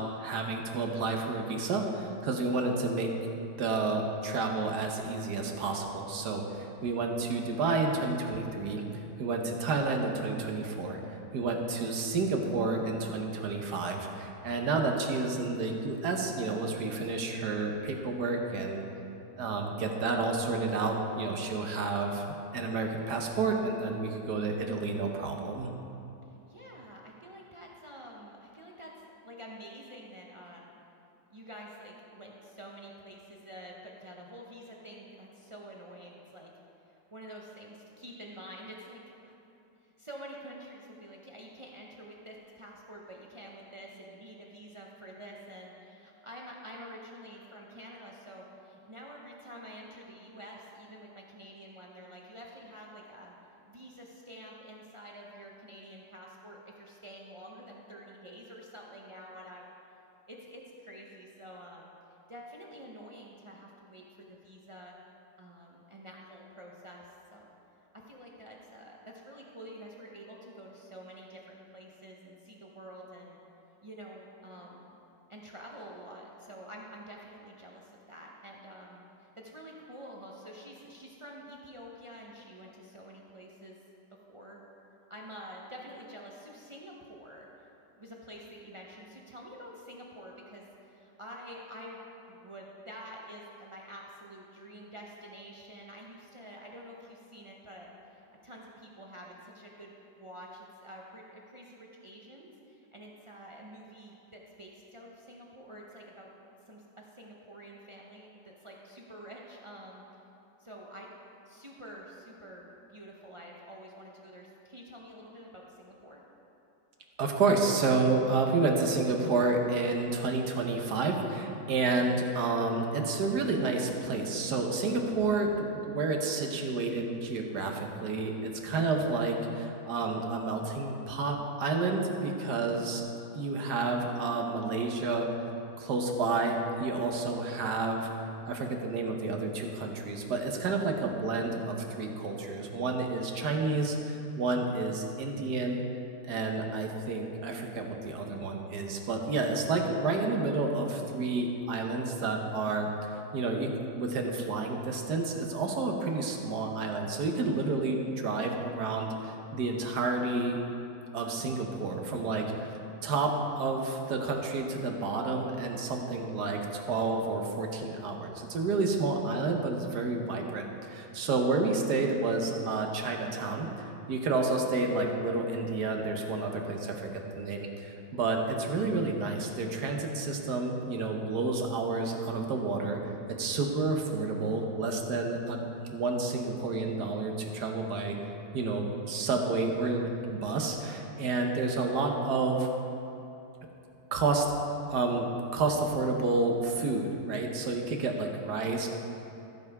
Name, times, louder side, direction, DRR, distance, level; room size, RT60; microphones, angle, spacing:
voice 1, 0.0-3.1 3.6-8.8 9.2-18.8 19.4-25.7 117.2-133.0 133.3-135.3 135.8-138.1 138.5-145.8 146.2-160.6 161.1-162.7 163.0-183.0 183.3-185.6 185.9-188.2 188.5-192.7 194.1-194.5 194.9-198.9, right 3 dB, 70° right, 3 dB, 1.4 m, -30 dB
voice 2, 26.2-30.7 31.3-36.5 36.9-39.3 39.8-53.4 53.7-59.9 60.3-61.9 62.3-65.0 65.4-67.5 67.9-73.4 73.8-74.9 75.3-83.8 84.3-84.6 85.1-87.5 88.0-92.0 92.3-99.9 100.2-106.3 106.7-110.0 110.6-111.1 111.5-116.2, equal, 50° right, -3 dB, 0.3 m, -48 dB
14.5 x 5.2 x 4.7 m, 2.8 s
omnidirectional pair, 1.8 m